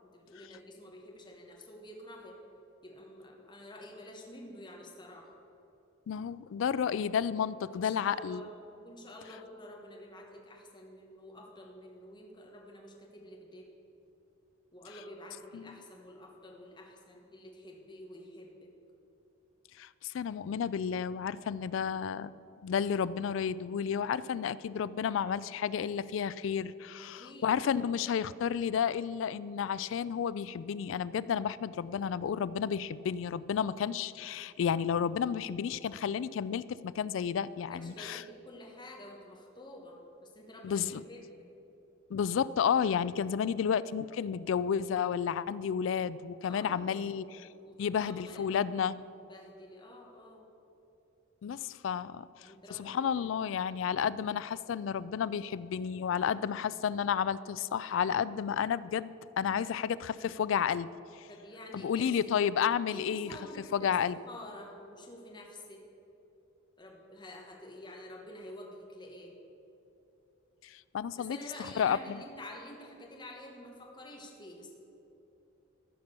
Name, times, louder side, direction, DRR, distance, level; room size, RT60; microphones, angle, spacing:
voice 1, 0.1-2.3 2.8-5.3 7.7-8.5 8.8-13.7 14.7-18.7 27.0-28.0 37.7-41.3 46.4-47.0 47.6-48.6 49.3-50.4 52.4-53.3 53.6-53.7 59.6-59.7 61.3-62.1 62.9-64.0 64.2-65.8 66.8-69.3 71.2-74.7, left 1 dB, 25° left, 0 dB, 1.3 m, -49 dB
voice 2, 6.1-8.5 15.5-15.7 19.8-22.3 22.6-38.2 40.6-41.0 42.1-47.2 47.8-49.0 51.4-60.9 61.2-61.3 61.7-63.3 63.7-64.2 70.6-71.4 71.8-72.2, left 7 dB, 70° left, 18 dB, 0.3 m, -31 dB
14.0 x 5.2 x 6.7 m, 2.9 s
head